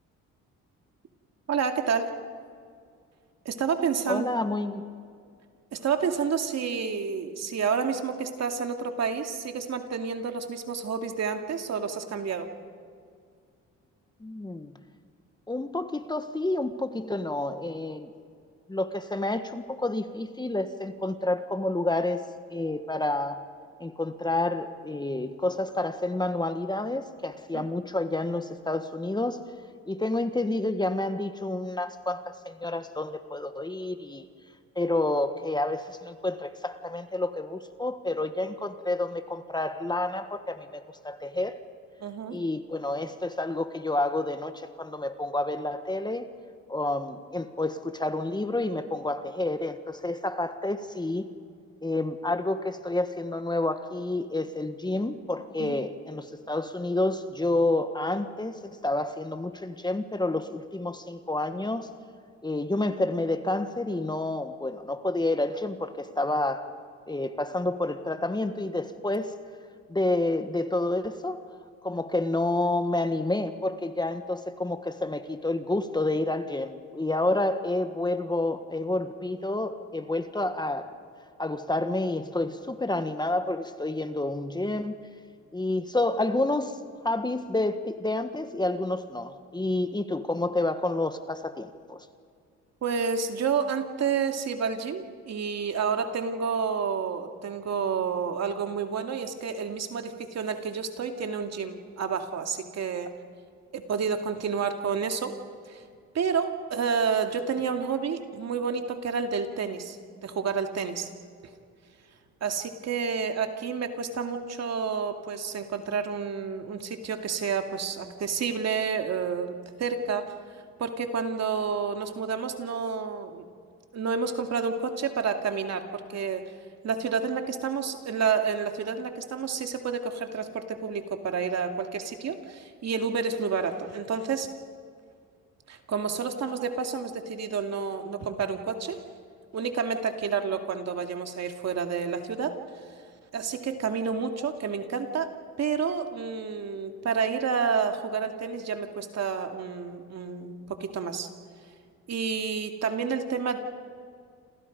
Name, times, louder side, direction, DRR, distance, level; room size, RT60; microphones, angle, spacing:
voice 1, 1.5-2.1 3.5-4.2 5.7-12.5 27.5-27.6 42.0-42.4 55.6-55.7 92.8-103.1 103.7-105.3 105.7-105.8 106.1-111.1 112.4-120.3 120.8-123.4 123.9-126.4 126.8-134.5 135.7-139.0 139.5-142.6 143.3-145.3 145.6-151.3 152.1-153.6, right 6 dB, 60° right, 5 dB, 2.3 m, -29 dB
voice 2, 4.1-4.9 14.2-14.7 15.5-18.1 18.7-22.2 22.5-23.4 23.8-29.4 29.9-34.2 34.7-41.6 42.3-46.2 46.7-51.2 51.8-61.9 62.4-66.7 67.1-69.3 69.9-71.4 71.8-80.9 81.4-85.0 85.5-86.8 87.0-92.0, left 2 dB, 15° left, 9 dB, 1.4 m, -29 dB
28.0 x 28.0 x 5.3 m, 2.2 s
cardioid pair, 90°, 30 cm